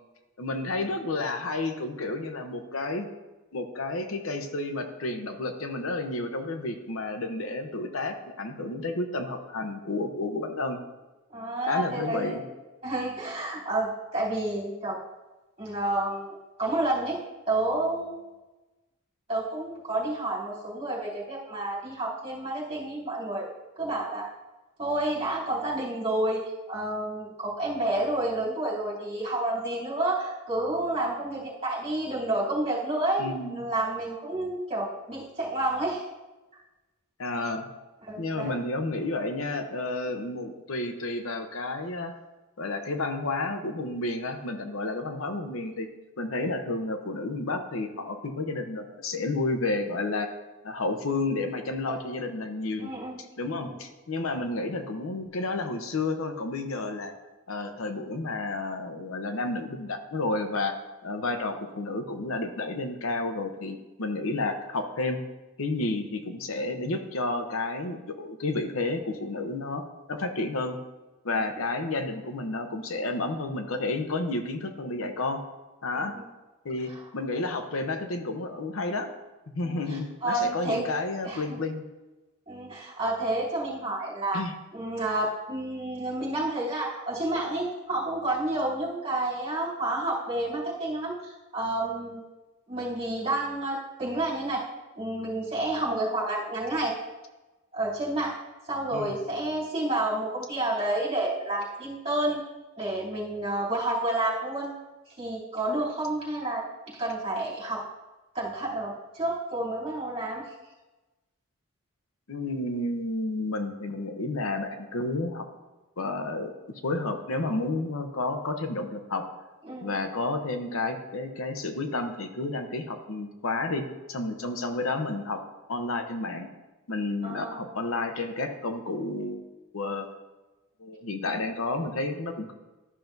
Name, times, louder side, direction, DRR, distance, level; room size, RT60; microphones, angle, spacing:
voice 1, 0.4-3.1 3.5-10.8 11.7-12.4 33.2-33.5 37.2-37.7 38.2-42.1 42.6-45.9 46.2-50.4 50.6-52.9 53.4-57.1 57.5-65.2 65.6-69.8 70.1-70.8 71.2-75.4 75.8-76.1 76.6-79.1 79.5-81.8 84.3-84.5 98.9-99.1 112.3-115.5 116.0-119.3 119.8-125.4 125.7-126.5 126.9-129.4 129.7-130.1 130.8-132.5, left 2 dB, 70° left, 6 dB, 0.8 m, -31 dB
voice 2, 11.3-12.3 12.8-15.0 15.6-17.2 17.5-18.2 19.3-23.5 23.8-24.3 24.8-36.0 38.0-38.5 46.4-46.5 51.8-52.0 52.8-53.2 53.6-53.8 54.3-54.4 71.3-71.6 75.9-76.2 76.9-77.0 79.6-80.8 81.2-81.6 82.5-84.4 84.7-92.2 92.7-94.6 94.9-96.9 97.7-98.3 98.7-102.4 102.8-104.7 105.2-107.8 108.3-110.4 119.6-119.9 127.2-127.6, right 1 dB, 30° right, -7 dB, 2.9 m, -30 dB
12.5 x 5.8 x 2.6 m, 1.1 s
head